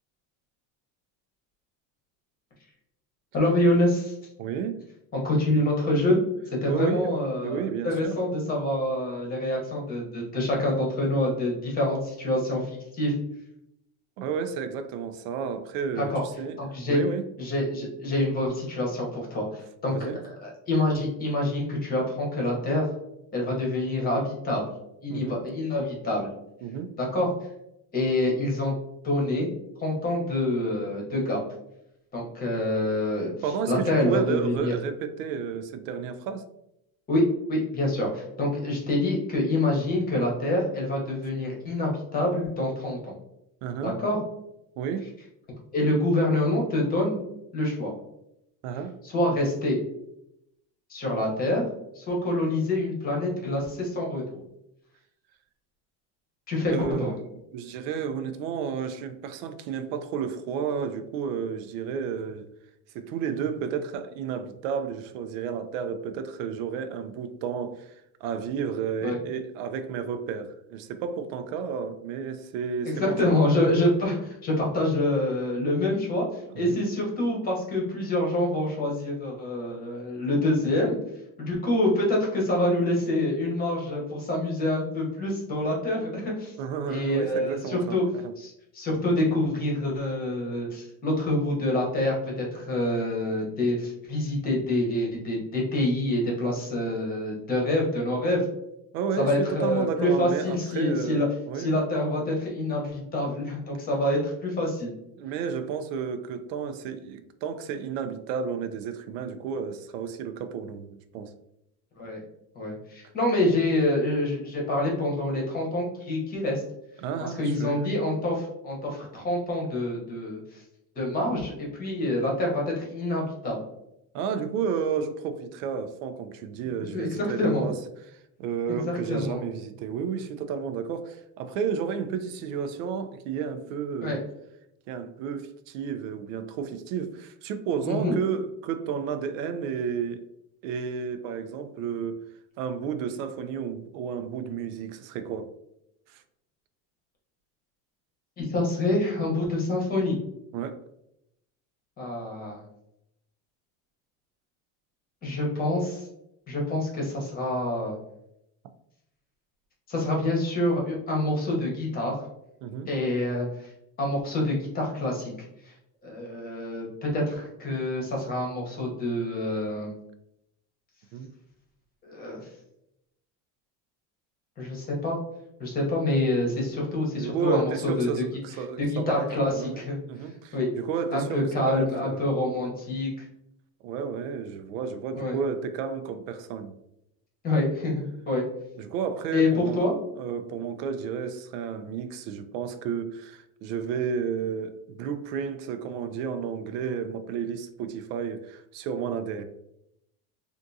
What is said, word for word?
Alors Younes, Oui, on continue notre jeu. C'était oui, vraiment euh, oui, bien sûr. intéressant de savoir euh, les réactions de, de- de chacun d'entre nous à de différentes situations fictives. Oui, oui, c'est exactement ça. Après, euh, tu D'accord. sais, Donc oui, j'ai oui, j'ai j'ai j'ai une bonne situation pour toi. Donc vas-y. euh, imagine imagine que tu apprends que la Terre, elle va devenir habitable, iniba- Mhm, inhabitable. mhm, D'accord? Et ils ont donné trente ans de, euh, de gap. Donc euh, Pardon, est-ce la que tu Terre, elle pourrais va ré- ré- devenir. répéter euh, cette dernière phrase? Oui, oui, bien sûr. Donc, je t'ai dit que imagine que la Terre, elle va devenir inhabitable dans trente ans. Mhm, D'accord? Oui. Donc, et le gouvernement te donne le choix. Mhm. Soit rester sur la Terre, soit coloniser une planète glacée sans retour. Tu fais Euh, comment? je dirais honnêtement, euh, je suis une personne qui n'aime pas trop le froid. Du coup, euh, je dirais euh, c'est tous les deux peut-être inhabitables. Je choisirais la Terre. Peut-être euh, j'aurais un bout de temps à vivre euh, Ouais. et, avec mes repères. Je sais pas pour ton cas, euh, mais c'est c'est mon choix. Exactement, je, je, pa- je partage le, le même choix et c'est Mhm. surtout parce que plusieurs gens vont choisir euh, le deuxième. Du coup, peut-être que ça va nous laisser une marge pour s'amuser un peu plus dans la Terre et Oui, c'est euh, exactement ça. surtout, surtout découvrir euh, l'autre bout de la Terre, peut-être euh, des, visiter des, des, des pays et des places euh, de rêve, de nos rêves. Ah ouais, Ça je va suis être totalement euh, plus d'accord. Mais facile après, si, si la, euh, oui. si la Terre va être inhabitable. Donc, ça va être plus facile. Mais je pense euh, que tant, c'est, tant que c'est inhabitable, on est des êtres humains, du coup, euh, ce sera aussi le cas pour nous, je pense. Ouais, ouais. Non, mais j'ai euh, j- j'ai parlé pendant les trente ans qui, qui restent. Parce Ah, ah, qu'ils ont dit, je... on t'offre, on t'offre trente ans de, de, de marge et puis euh, la Terre va être inhabitable. ah, du coup, euh, je profiterai à fond, comme tu le dis, euh, je visiterai des Exactement, places euh, que j'ai jamais exactement. visitées. Oui, oui, je suis totalement d'accord. Après, j'aurais une petite situation qui est un peu, euh, Ouais. qui est un peu fictive euh, ou bien trop fictive. Supposons Mhm. que, que ton A D N est, est, par exemple, euh, un bout de symphonie ou, ou un bout de musique, ce serait quoi? Et ça serait un bout de symphonie. Ouais. Ah, je pense, je pense que ça sera, ça sera bien sûr un morceau de guitare Mhm. et euh, un morceau de guitare classique. Euh, peut-être que ça sera un morceau de, euh, Mhm. euh, je sais pas, je sais pas, mais euh, c'est surtout, c'est Du coup, surtout un tu es morceau sûr que de, ça, de, gui- que ça, de que ça va guitare être... euh, classique. mhm. Oui, Du coup, tu es un sûr peu que ça va calme, être... un peu euh, romantique. ouais, ouais, je vois, je vois. Du coup, Ouais, tu es calme comme personne. ouais, ouais. Du coup, après, Et pour pour mon, toi? euh, pour mon cas, je dirais ce serait un mix. Je pense que je vais euh, blueprint, comme on dit en anglais, ma playlist Spotify sur mon A D N.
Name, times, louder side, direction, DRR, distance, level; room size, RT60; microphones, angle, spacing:
voice 1, 3.3-4.1 5.1-6.2 6.5-13.1 16.0-16.2 16.6-17.0 17.4-22.9 23.3-24.6 25.0-26.3 27.0-27.3 27.9-28.7 29.0-29.5 29.8-31.4 32.1-33.3 33.7-34.7 37.1-43.1 43.8-44.2 45.7-47.2 47.5-47.9 49.0-49.8 50.9-51.7 51.9-54.4 56.5-56.7 57.0-57.1 69.0-69.2 72.8-81.0 81.4-86.5 86.9-88.0 88.4-98.4 99.2-101.3 101.5-104.9 112.0-112.2 112.5-116.6 117.2-120.6 121.0-123.6 126.9-127.6 128.7-129.4 134.0-134.2 137.8-138.1 148.4-150.2 152.0-152.6 155.2-156.1 156.5-157.9 159.9-162.1 162.9-163.7 164.0-165.3 165.6-165.7 166.0-169.9 172.0-172.4 174.6-175.2 175.6-177.7 178.0-178.1 178.8-180.7 181.1-183.3 185.2-185.4 187.4-188.4 189.3-189.9, left 1 dB, 25° left, -1 dB, 0.9 m, -26 dB
voice 2, 4.4-4.8 6.7-7.1 7.4-8.2 14.2-16.1 16.4-16.6 16.9-17.2 19.9-20.2 23.5-23.6 25.1-25.4 26.6-26.9 33.4-36.4 43.6-44.0 44.8-45.1 48.6-49.0 56.7-57.2 57.5-62.4 62.9-67.9 68.2-73.3 73.6-73.8 76.5-76.8 86.6-88.2 98.9-101.8 105.2-111.3 117.0-117.9 124.1-127.8 128.1-134.2 134.9-140.3 140.6-142.2 142.6-145.4 146.1-146.2 150.5-150.8 162.6-162.9 171.1-171.3 177.2-179.8 180.1-182.3 182.7-182.8 183.8-186.7 188.8-189.8 190.2-199.4, right 7 dB, 85° right, 9 dB, 0.5 m, -32 dB
3.5 x 2.5 x 2.6 m, 0.80 s
cardioid pair, 165°, 39 cm